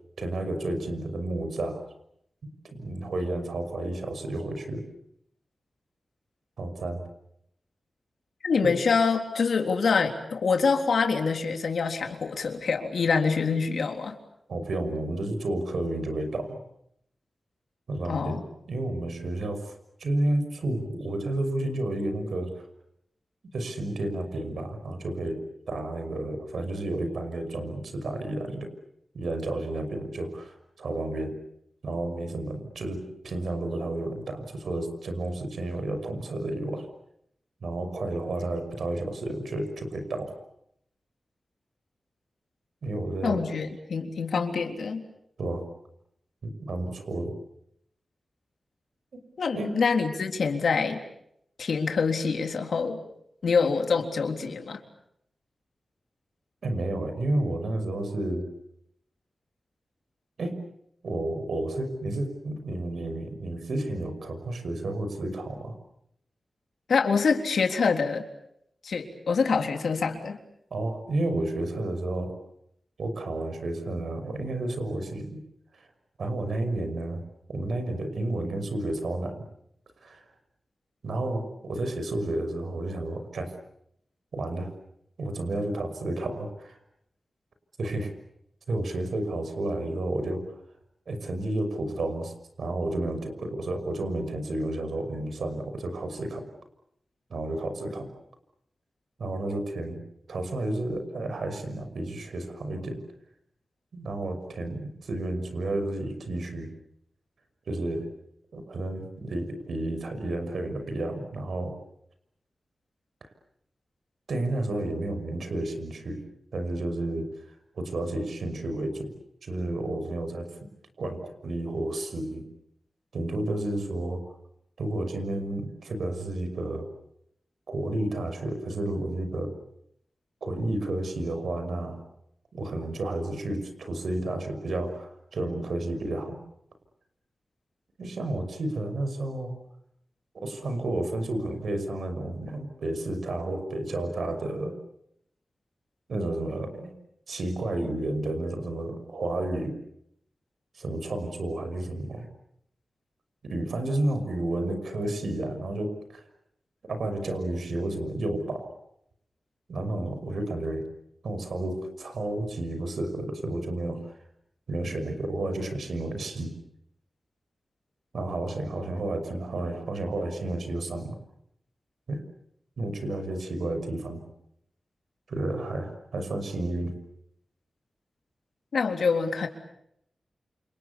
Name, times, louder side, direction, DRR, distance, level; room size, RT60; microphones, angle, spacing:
voice 1, 0.2-1.8 2.4-4.8 6.6-7.0 8.6-8.7 14.5-16.6 17.9-18.4 18.7-22.6 23.5-28.7 29.1-31.4 31.8-36.9 37.6-40.4 42.8-43.5 45.4-45.7 46.4-47.3 49.5-49.8 56.6-58.5 60.4-60.6 61.0-65.8 70.7-72.4 73.0-75.4 75.8-75.9 76.2-77.2 77.5-79.4 80.0-80.2 81.0-83.6 84.3-84.7 85.2-86.8 87.8-88.1 88.7-90.4 91.1-96.5 97.3-98.1 99.2-100.0 100.3-103.0 103.9-106.7 107.7-108.1 108.5-111.8 114.3-116.2 116.5-117.3 117.7-119.1 119.4-120.5 121.0-122.5 123.1-124.2 124.8-126.9 127.7-129.5 130.4-132.0 132.5-136.4 138.0-139.5 140.3-144.7 146.1-146.9 147.3-149.8 150.7-152.3 153.4-156.2 156.8-158.7 159.7-160.9 161.2-164.0 164.7-166.5 168.1-171.1 172.1-172.2 172.8-174.2 175.3-177.0, right 2 dB, 85° right, 7 dB, 6.0 m, -31 dB
voice 2, 8.4-14.2 18.0-18.4 43.2-45.0 49.4-51.0 51.6-53.0 53.4-54.8 66.9-68.2 68.8-70.4 178.7-179.5, left 5 dB, 85° left, 5 dB, 3.6 m, -25 dB
29.0 x 29.0 x 7.1 m, 0.74 s
wide cardioid pair, 130°, 0 cm